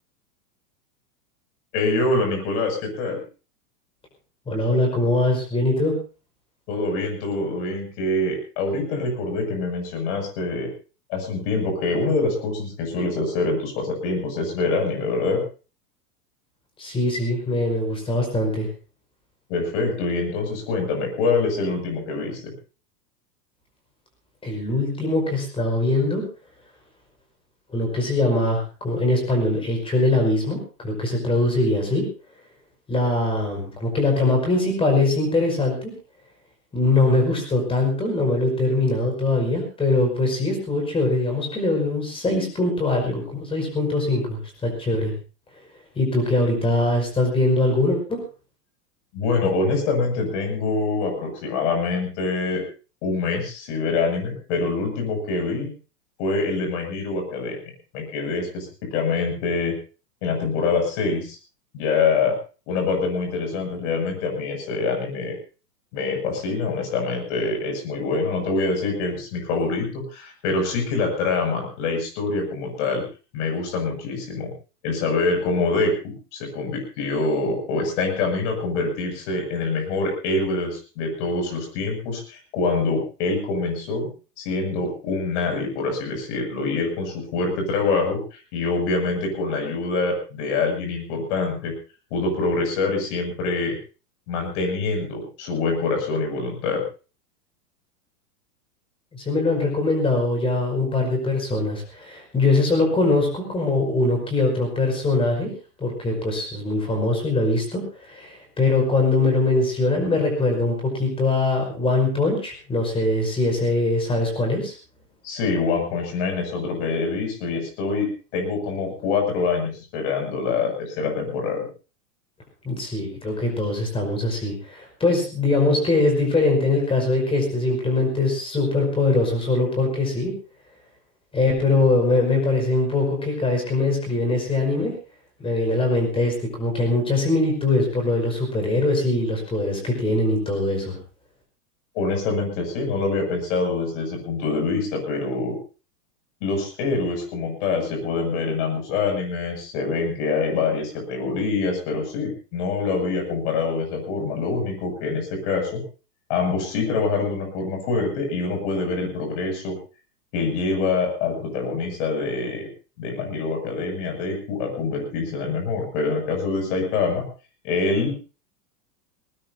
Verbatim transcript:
Hey, hola Nicolás, ¿qué tal? Hola, hola, ¿cómo vas? ¿Bien y tú? Todo bien, todo bien. Que ahorita recordé que me mencionaste hace un tiempo que una de las cosas que sueles hacer en tus pasatiempos es ver anime, ¿verdad? Sí, sí, me, me gusta bastante. Perfecto, y entonces cuéntame, ¿cuál es el último que viste? El último que he estado viendo, uno que se llama, como en español, Hecho en el Abismo, creo que se traduciría así. La, como que la trama principal es interesante. No me gustó tanto, no me lo he terminado todavía, pero pues sí estuvo chévere. Digamos que le doy un seis punto algo, como seis punto cinco, está chévere. ¿Y tú que ahorita estás viendo alguno? Bueno, honestamente tengo aproximadamente un mes sin ver anime, pero el último que vi fue el de My Hero Academia. Me quedé específicamente en la temporada seis, ya una parte muy interesante. Realmente a mí ese anime me fascina, honestamente es muy bueno. No te voy a decir que es mi favorito, pero sí que la trama, la historia como tal, me gusta muchísimo. El saber cómo Deku se convirtió o está en camino a convertirse en el mejor héroe de, de todos los tiempos cuando él comenzó siendo un nadie, por así decirlo, y él con su fuerte trabajo y obviamente con la ayuda de alguien importante pudo progresar y siempre manteniendo su buen corazón y voluntad. Ese me lo han recomendado ya un par de personas. Yo ese solo conozco como uno que otro personaje, porque pues es muy famoso y lo he visto, pero cuando me lo mencionan me recuerda un poquito a One Punch, no sé si ese sabes cuál es. Sí, One Punch Man es otro que he visto y estoy, tengo como cuatro años esperando la tercera temporada. Sí, creo que todos estamos así. Pues digamos que es diferente en el caso de que este simplemente es súper poderoso solo porque sí. Eh, pero me, me parece un poco que cada vez que me describen ese anime, me viene a la mente este, como que hay muchas similitudes por lo de los superhéroes y los poderes que tienen y todo eso. Honestamente sí, no lo había pensado desde ese punto de vista, pero los héroes como tal se pueden ver en ambos animes, se ven que hay varias categorías, pero sí, no lo había comparado de esa forma. Lo único que en este caso, ambos sí trabajaron de una forma fuerte y uno puede ver el progreso que lleva al protagonista de, de My Hero Academia, Deku, a convertirse en el mejor. Pero en el caso de Saitama, él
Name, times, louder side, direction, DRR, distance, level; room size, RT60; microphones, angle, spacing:
voice 1, 1.7-3.2 6.7-10.7 11.1-15.4 19.5-22.5 49.1-52.6 53.0-55.7 56.2-57.6 57.9-59.7 60.2-61.4 61.7-62.4 62.7-65.3 65.9-73.0 73.3-74.5 74.8-84.1 84.4-91.7 92.1-93.8 94.3-96.8 115.2-121.7 141.9-145.6 146.4-155.8 156.3-159.8 160.3-162.7 163.0-167.2 167.6-168.1, left 3 dB, 45° left, 2 dB, 7.2 m, -25 dB
voice 2, 4.5-6.0 16.8-18.7 24.4-26.2 27.7-32.1 32.9-35.9 36.7-45.1 46.0-48.2 99.1-105.5 105.8-114.7 122.6-130.3 131.3-134.9 135.4-141.0, left 2 dB, 10° left, 2 dB, 5.2 m, -22 dB
21.0 x 19.5 x 2.8 m, 0.34 s
supercardioid pair, 155°, 47 cm